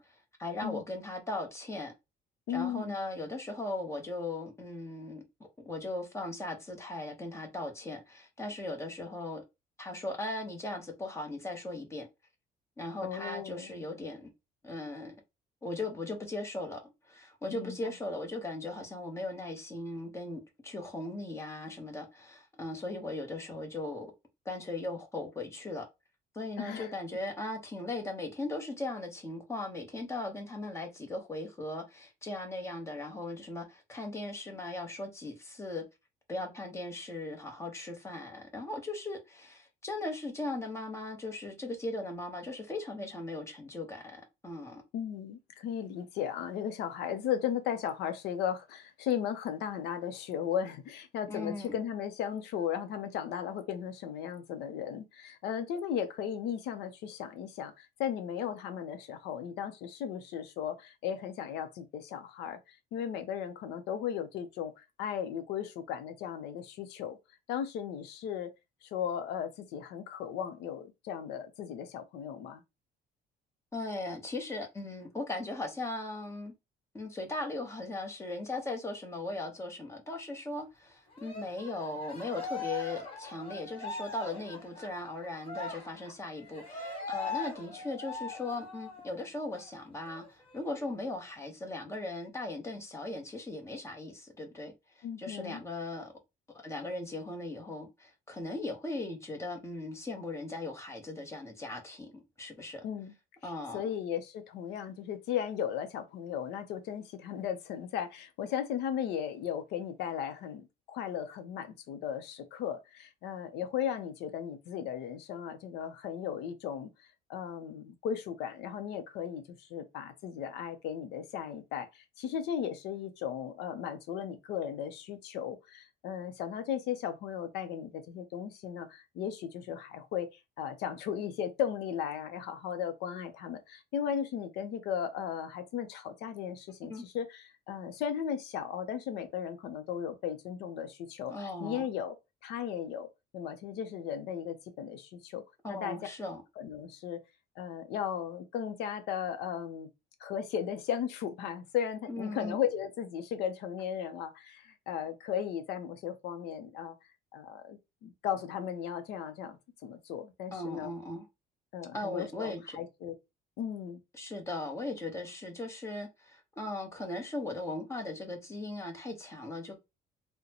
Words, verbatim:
还让我嗯。跟他道歉。然后嗯。呢，有的时候我就嗯，我我就放下姿态跟他道歉，但是有的时候他说：“哎，你这样子不好，你再说一遍。”然后他就哦。是有点嗯，我就我就不接受了我就不明白。接受了，我就感觉好像我没有耐心跟你去哄你呀什么的。嗯，所以我有的时候就干脆又吼回去了。所以呢，就感觉，啊，挺累的，每天都是这样的情况，每天都要跟他们来几个回合，这样那样的。然后什么看电视嘛，要说几次，不要看电视，好好吃饭。然后就是真的是这样的妈妈，就是这个阶段的妈妈，就是非常非常没有成就感，嗯。嗯，可以理解啊，这个小孩子真的带小孩儿是一个是一门很大很大的学问，要怎么去跟嗯。他们相处，然后他们长大了会变成什么样子的人。呃，这个也可以逆向地去想一想，在你没有他们的时候，你当时是不是说，诶，很想要自己的小孩儿。因为每个人可能都会有这种爱与归属感的这样的一个需求，当时你是说，呃，自己很渴望有这样的自己的小朋友吗？哎呀，其实，嗯，我感觉好像，嗯，随大流好像是人家在做什么，我也要做什么。倒是说，嗯，没有没有特别强烈，就是说到了那一步，自然而然地就发生下一步。呃，那的确就是说，嗯，有的时候我想吧，如果说没有孩子，两个人大眼瞪小眼，其实也没啥意思，对不对？就是两嗯哼。个呃，两个人结婚了以后，可能也会觉得，嗯，羡慕人家有孩子的这样的家庭，是不是？嗯，所嗯。以也是同样，就是既然有了小朋友，那就珍惜他们的存在。我相信他们也有给你带来很快乐、很满足的时刻，呃，也会让你觉得你自己的人生啊，这个很有一种，呃，归属感，然后你也可以就是把自己的爱给你的下一代。其实这也是一种，呃，满足了你个人的需求。呃，想到这些小朋友带给你的这些东西呢，也许就是还会，呃，长出一些动力来啊，要好好地关爱他们。另外就是你跟这个，呃，孩子们吵架这件事情，其嗯。实，呃，虽然他们小哦，但是每个人可能都有被尊重的需求，你也哦。有，他也有，对吗？其实这是人的一个基本的需求，那大哦，家是哦。可能是，呃，要更加地，呃，和谐地相处吧。虽然他你可能嗯。会觉得自己是个成年人啊，呃，可以在某些方面，啊，呃，告诉他们你要这样这样怎么做，但是嗯呢，嗯嗯，呃，啊，我很多时候我也觉还是嗯。是的，我也觉得是。就是，嗯，可能是我的文化的这个基因啊，太强了，就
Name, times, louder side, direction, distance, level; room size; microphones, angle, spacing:
voice 1, 0.0-1.9 2.5-5.2 5.6-9.4 9.8-12.1 12.8-14.3 14.6-15.2 15.6-24.1 24.4-25.9 26.3-35.8 36.3-44.8 51.3-51.8 73.7-76.5 76.9-96.1 96.6-102.1 102.4-102.8 103.4-103.8 136.9-137.0 141.3-141.9 145.6-146.4 152.1-152.6 160.5-161.2 161.9-162.8 164.1-169.7, left 2 dB, 15° left, 1.0 m, -38 dB
voice 2, 2.5-3.0 13.0-13.8 17.5-17.9 26.6-26.9 44.9-67.2 67.5-68.5 68.8-72.6 95.0-95.6 102.8-103.1 103.4-142.1 142.4-143.1 143.3-146.0 146.6-147.2 147.6-149.9 150.2-157.0 157.3-160.9 161.7-163.1 163.6-164.0, left 9 dB, 85° left, 0.6 m, -36 dB
Cheering, 81.2-89.1 89.5-89.7 90.1-91.1, left 3 dB, 30° left, 1.4 m, -41 dB
3.8 x 2.2 x 2.8 m
cardioid pair, 110°, 17 cm